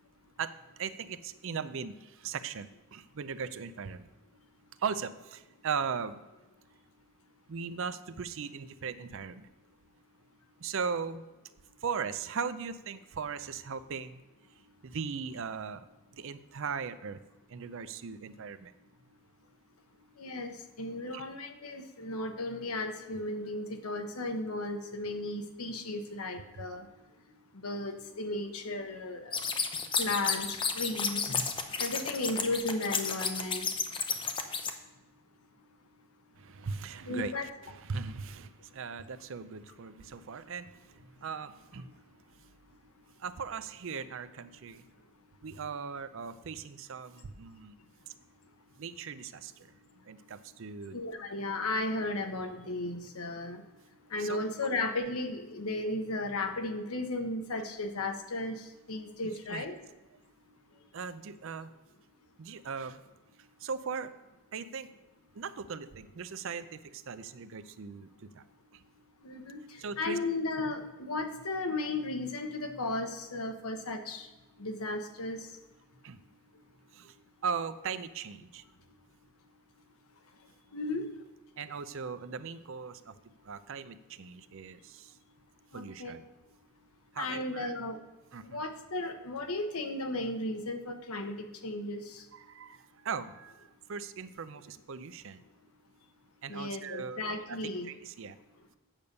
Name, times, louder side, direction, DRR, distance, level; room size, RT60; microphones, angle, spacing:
voice 1, 0.4-4.1 4.8-6.2 7.5-9.5 10.6-11.3 11.8-14.2 14.5-15.9 16.1-17.2 17.5-18.7 21.1-21.2 26.6-26.7 36.4-42.5 43.2-44.8 45.4-47.8 48.1-48.2 48.8-49.7 50.1-51.0 54.2-54.7 59.5-59.6 60.9-61.7 62.4-63.0 63.6-64.2 64.5-64.9 65.3-68.5 68.7-68.8 69.8-70.2 70.6-70.7 76.0-76.2 76.9-77.2 77.4-78.6 81.6-83.2 83.4-85.2 85.7-86.2 87.1-87.8 88.3-88.6 92.3-95.4 96.4-98.4, right 6 dB, 60° right, 13 dB, 0.5 m, -39 dB
voice 2, 20.2-26.9 27.5-29.4 30.0-31.5 31.8-33.7 37.1-37.4 50.9-53.6 54.1-58.6 58.9-59.8 69.2-69.6 69.9-74.3 74.6-75.4 80.7-81.1 85.7-86.1 87.2-88.0 88.5-91.4 91.6-92.2 96.5-97.9, left 2 dB, 80° left, 6 dB, 1.1 m, -35 dB
sound 1, 29.3-34.7, left 5 dB, 20° left, 0.6 m, -32 dB
8.9 x 6.8 x 5.2 m, 1.1 s
head